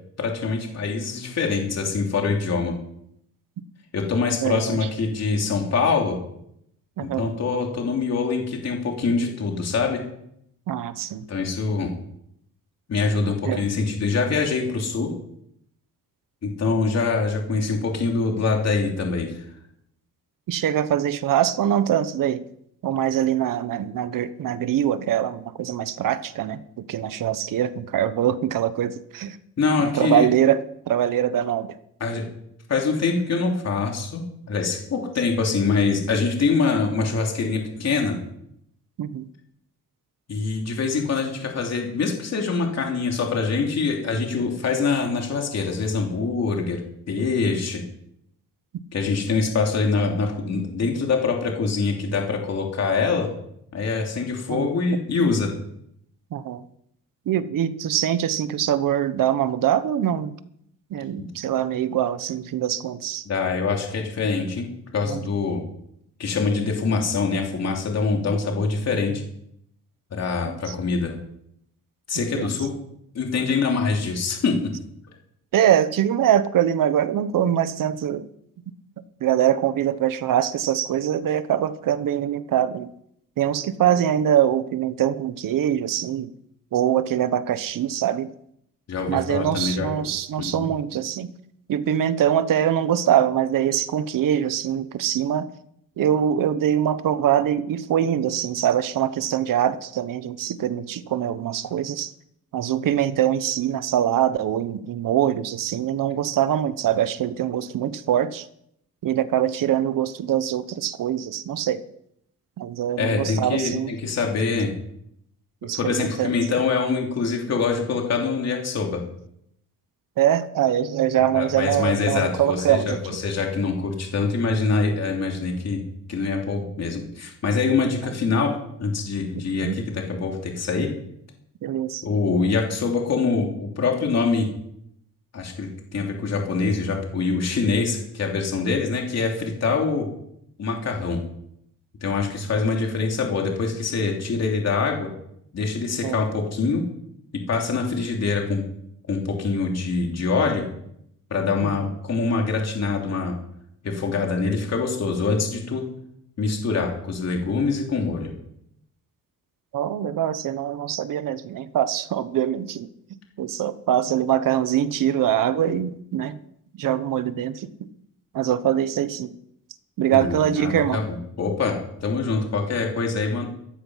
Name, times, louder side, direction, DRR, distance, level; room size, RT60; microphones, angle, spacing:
voice 1, 0.2-2.7 3.9-6.2 7.0-10.0 11.3-11.9 12.9-15.1 16.4-19.3 29.6-30.3 32.0-32.2 32.7-38.1 40.3-46.8 47.1-47.8 48.9-53.3 53.7-55.5 61.2-61.3 63.2-65.6 66.2-69.2 70.1-71.1 72.1-72.7 73.1-74.7 88.9-89.9 90.4-90.7 113.0-114.7 115.7-119.0 121.3-125.8 126.1-128.5 128.8-130.9 132.0-134.5 135.3-140.1 140.6-141.2 142.0-145.1 145.5-146.8 147.5-148.6 149.1-150.6 151.3-153.3 153.8-155.8 156.4-158.3 170.1-173.5, left 4 dB, 55° left, 1 dB, 3.0 m, -24 dB
voice 2, 4.4-4.8 7.0-7.3 10.7-11.3 13.2-13.6 20.5-22.4 22.8-29.4 29.8-31.7 39.0-39.3 54.5-54.7 56.3-56.6 57.3-60.4 60.9-63.3 65.1-65.2 70.5-70.7 72.1-72.5 75.5-78.3 79.2-82.9 83.4-86.3 86.7-88.3 89.1-91.3 91.7-95.5 96.0-102.1 102.5-108.5 109.0-111.8 112.6-113.9 115.6-116.3 120.2-123.2 129.6-129.8 131.6-132.0 146.0-146.2 151.6-151.7 159.7-166.4 166.8-167.9 168.3-169.4 170.0-171.0, right 10 dB, 85° right, 14 dB, 1.0 m, -23 dB
14.5 x 14.5 x 5.7 m, 0.74 s
cardioid pair, 130°, 32 cm